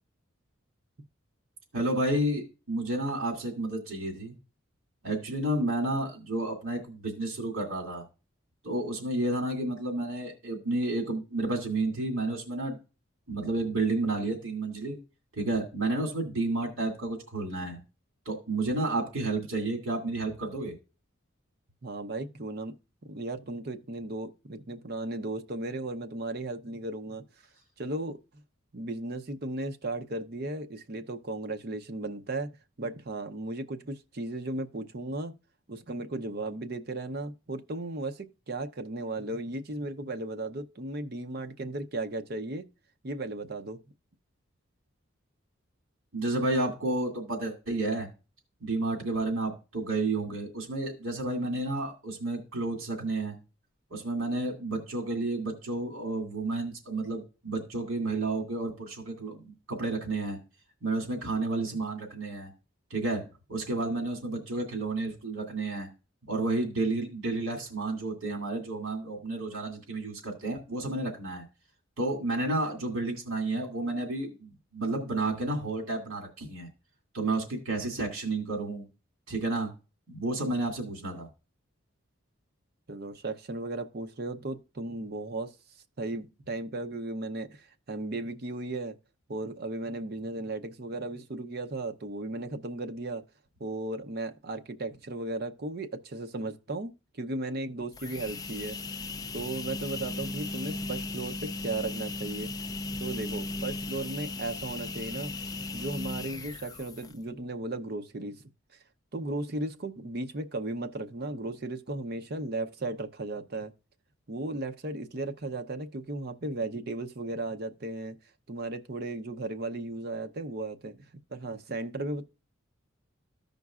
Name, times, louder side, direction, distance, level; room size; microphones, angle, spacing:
voice 1, 1.7-4.4 5.0-8.0 8.6-12.8 13.3-15.0 15.4-17.8 18.3-20.7 46.1-48.1 48.6-53.4 53.9-60.4 60.8-62.5 62.9-63.2 63.5-65.9 66.3-71.4 72.0-76.7 77.1-78.8 79.3-79.7 80.1-81.3, right 2 dB, 75° right, 2.4 m, -31 dB
voice 2, 21.8-22.7 23.0-27.2 27.8-28.2 28.7-32.5 32.8-35.3 35.7-42.7 43.0-43.8 82.9-85.5 86.0-89.0 89.3-93.2 93.6-98.8 99.3-102.6 103.0-105.3 105.7-108.4 109.1-113.7 114.3-118.1 118.5-121.0 121.3-122.2, right 2 dB, 50° right, 0.7 m, -35 dB
sound 1, 97.8-107.3, left 3 dB, 20° left, 0.4 m, -37 dB
15.0 x 5.3 x 2.4 m
head